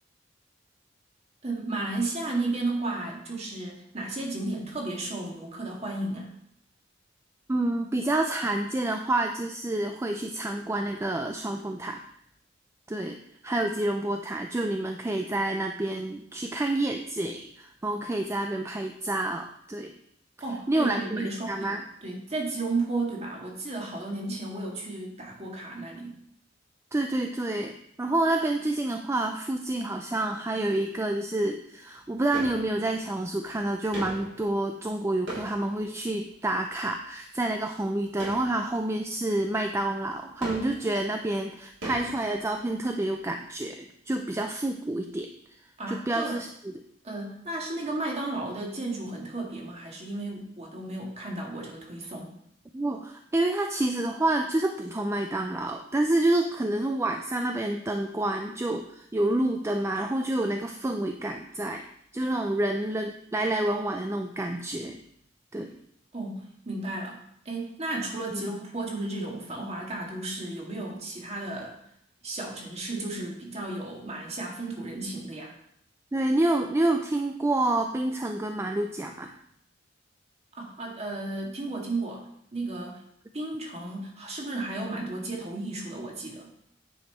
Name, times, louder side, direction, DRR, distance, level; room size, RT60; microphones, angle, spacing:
voice 1, 1.4-6.3 20.4-26.2 45.8-46.4 47.0-52.3 66.1-67.2 67.5-71.7 72.2-75.5 80.5-82.3 82.5-83.0 83.3-86.5, right 2 dB, 35° right, -1 dB, 1.8 m, -33 dB
voice 2, 7.5-12.0 12.9-19.9 20.7-21.8 26.9-45.3 45.9-46.7 52.7-61.9 62.1-65.0 65.5-65.8 68.3-68.4 76.1-79.4, right 1 dB, 15° right, 5 dB, 0.4 m, -28 dB
sound 1, 32.3-33.2 33.9-36.5 38.1-39.1 39.5-39.6 40.4-43.0 43.2-43.3, right 1 dB, 90° right, 3.5 m, -40 dB
9.4 x 5.2 x 4.4 m, 0.71 s
head